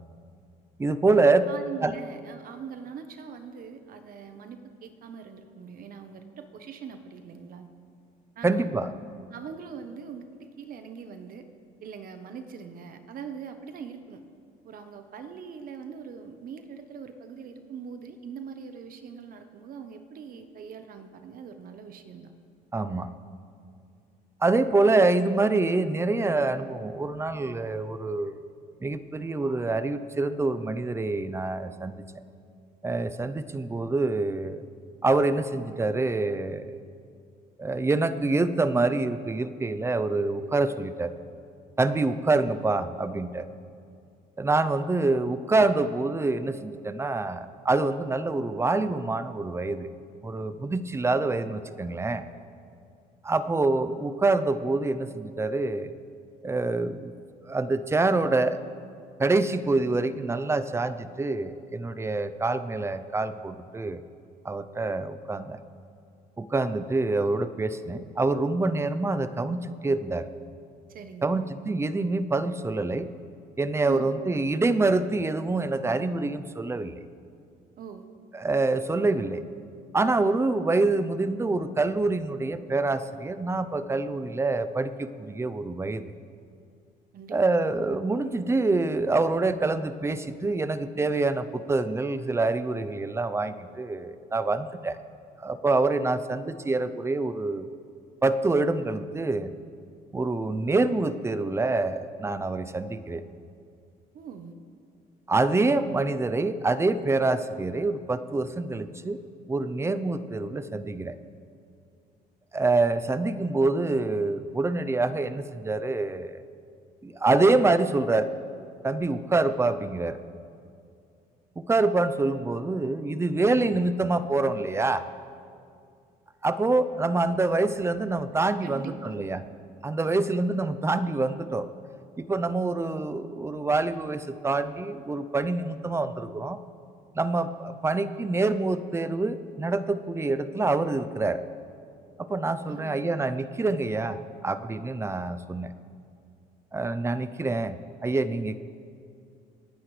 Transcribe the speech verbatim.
இது போல பாருங்களேன், அ அவங்க நெனச்சா வந்து அத மன்னிப்பு கேட்காம இருந்திருக்க முடியும். ஏன்னா, அவங்க இருக்கிற பொசிஷன் அப்படி இல்லைங்களா? ஆனா, கண்டிப்பா. அவங்களும் வந்து உங்ககிட்ட கீழ இறங்கி வந்து, "இல்லங்க மன்னிச்சுருங்க." அதாவது அப்படிதான் இருக்கணும். ஒரு அவங்க பள்ளியில வந்து ஒரு மேல் இடத்துல ஒரு பகுதியில இருக்கும்போது, இந்த மாரி ஒரு விஷயங்கள் நடக்கும்போது, அவங்க எப்படி கையாளுறாங்க பாருங்க. அது ஒரு நல்ல விஷயம் தான். ஆமா. அதேபோல இது மாரி நெறைய அனுபவம். ஒரு நாள் ஒரு மிகப்பெரிய ஒரு அறிவில் சிறந்த ஒரு மனிதரை நான் சந்திச்சேன். அ சந்திச்சும்போது, அவர் என்ன செஞ்சுட்டாரு, அ எனக்கு எதுத்த மாரி இருக்க இருக்கையில அவரு உட்கார சொல்லிட்டாரு. "தம்பி உட்காருங்கப்பா" அப்படின்ட்டாரு. நான் வந்து உட்கார்ந்தபோது என்ன செஞ்சுட்டேன்னா, அது வந்து நல்ல ஒரு வாலிபமான ஒரு வயது. ஒரு முதிர்ச்சி இல்லாத வயதுன்னு வச்சுக்கங்களேன். அப்போ உட்கார்ந்தபோது என்ன செஞ்சுட்டாரு, அ அந்த சேரோட கடைசி பகுதி வரைக்கும் நல்லா சாய்ஞ்சுட்டு, என்னுடைய கால் மேல கால் போட்டுட்டு அவர்ட்ட உட்கார்ந்தேன். உட்கார்ந்துட்டு அவரோட பேசினேன். அவர் ரொம்ப நேரமா அத கவனிச்சுக்கிட்டே இருந்தாரு. சரிங்க. கவனிச்சுட்டு எதையுமே பதில் சொல்லலை. என்னை அவர் ம். வந்து இடைமறுத்து எதுவும் எனக்கு அறிவுரையும் சொல்லவில்லை. ஓ! அ சொல்லவில்லை. ஆனா ஒரு வயது முதிர்ந்த ஒரு கல்லூரியினுடைய பேராசிரியர். நான் அப்ப கல்லூரியில படிக்கக்கூடிய ஒரு வயது. அ கண்டிப்பா. முடிச்சுட்டு அவரோட கலந்து பேசிட்டு, எனக்கு தேவையான புத்தகங்கள், சில அறிவுரைகள் எல்லாம் வாங்கிட்டு நான் வந்துட்டேன். அப்போ அவரை நான் சந்திச்சு ஏறக்குறைய ஒரு பத்து வருடம் கழித்து, ஒரு நேர்முகத் தேர்வுல நான் அவரை சந்திக்கிறேன். ஓ! அதே மனிதரை, அதே பேராசிரியரை ஒரு பத்து வருஷம் கழிச்சு ஒரு நேர்முகத் தேர்வுல சந்திக்கிறேன். சந்திக்கும்போது உடனடியாக என்ன செஞ்சாரு, அதே மாரி சொல்றாரு. "தம்பி உட்காருப்பா" அப்படிங்கிறாரு. உட்காருப்பான்னு சொல்லும்போது, இது வேலை நிமித்தமா போறோம் இல்லையா? அப்போ நம்ம அந்த வயசுலேருந்து நம்ம தாண்டி கண்டிப்பா. வந்துட்டோம் இல்லையா? அந்த வயசுலேருந்து நம்ம தாண்டி வந்துட்டோம். இப்போ நம்ம ஒரு ஒரு வாலிப வயச தாண்டி ஒரு பணி நிமித்தமா வந்திருக்கிறோம். நம்ம ப பணிக்கு நேர்முகத் தேர்வு நடத்தக்கூடிய இடத்துல அவரு இருக்கிறாரு. அப்ப நான் சொல்றேன், "ஐயா நான் நிக்கிறேங்கய்யா" அப்படின்னு நான் சொன்னேன். அ "நான் நிக்கிறேன். ஐயா நீங்க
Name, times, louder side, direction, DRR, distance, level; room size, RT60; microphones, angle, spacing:
voice 1, 0.8-1.5 1.8-1.9 8.4-8.9 22.7-23.1 24.4-28.4 28.8-31.9 32.8-34.6 35.0-36.7 37.6-41.1 41.8-43.5 44.4-49.9 50.2-52.3 53.2-56.0 56.4-57.1 57.5-58.6 59.2-64.0 64.4-65.6 66.4-70.3 71.2-73.1 73.6-77.0 78.3-79.4 79.9-86.1 87.3-95.0 95.4-97.7 98.2-99.5 100.1-103.2 105.3-109.2 109.5-111.2 112.5-116.4 117.0-118.3 118.8-120.2 121.6-125.0 126.4-129.4 129.8-131.7 132.2-136.6 137.1-141.4 142.2-145.7 146.7-148.6, right 3 dB, 15° right, 12 dB, 0.6 m, -26 dB
voice 2, 1.5-7.7 8.4-8.7 9.3-11.4 11.8-14.2 14.6-22.3 70.9-71.4 73.8-74.1 77.8-78.1 87.1-87.7 104.1-104.6 128.6-129.4 130.0-130.4 142.7-143.2, right 6 dB, 60° right, 8 dB, 1.0 m, -42 dB
28.0 x 9.7 x 3.3 m, 2.4 s
cardioid pair, 110°, 17 cm